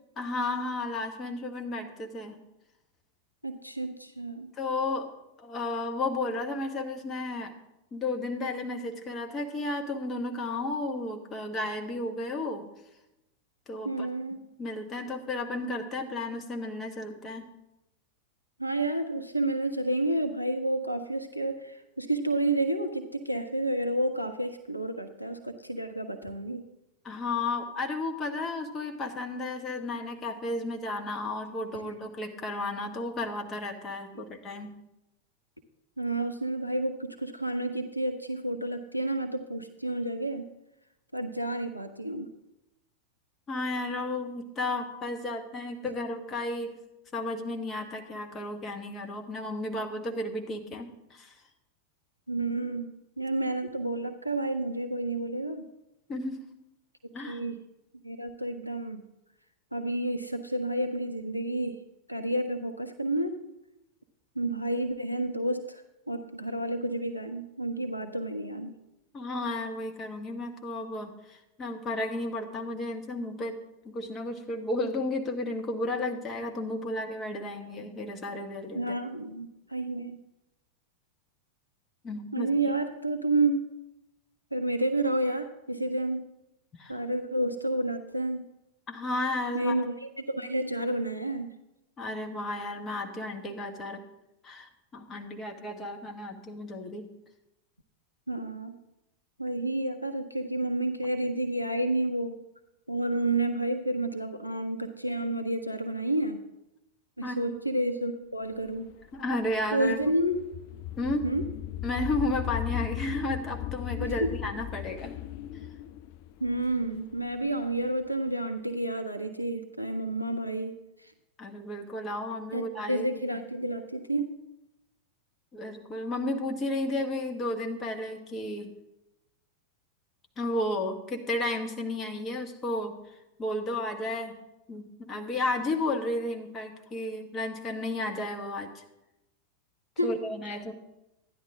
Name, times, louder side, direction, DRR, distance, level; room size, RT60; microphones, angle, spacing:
voice 1, 0.2-2.4 4.6-5.1 5.4-7.5 7.9-12.6 13.7-14.1 14.6-17.4 27.0-34.7 43.5-46.7 47.1-51.3 56.1-56.4 57.1-57.4 69.1-73.6 73.8-78.9 82.0-82.5 86.8-87.0 88.9-89.8 92.0-94.0 94.4-97.1 107.2-107.5 109.1-110.1 111.0-111.2 111.8-115.1 115.5-115.7 121.4-123.4 125.5-128.7 130.4-132.9 133.4-134.3 134.7-138.8 140.0-140.7, left 2 dB, 25° left, 3 dB, 1.4 m, -33 dB
voice 2, 3.4-4.5 13.8-14.4 18.6-26.6 36.0-40.5 41.1-42.3 52.3-55.7 57.2-57.6 58.0-59.0 59.7-61.8 62.1-63.4 64.4-68.8 78.7-80.2 82.3-83.7 84.5-86.3 86.9-88.4 89.5-89.9 90.2-91.5 98.3-98.8 99.4-102.4 102.9-106.4 107.2-108.9 109.7-110.4 111.2-111.5 114.0-114.4 116.4-120.8 122.5-124.3 140.0-140.1, right 1 dB, 90° left, 7 dB, 0.7 m, -30 dB
sound 1, 108.7-117.7, left 13 dB, 45° left, 0.4 m, -37 dB
13.0 x 10.0 x 3.6 m, 0.91 s
figure-of-eight pair, 90°, 0 cm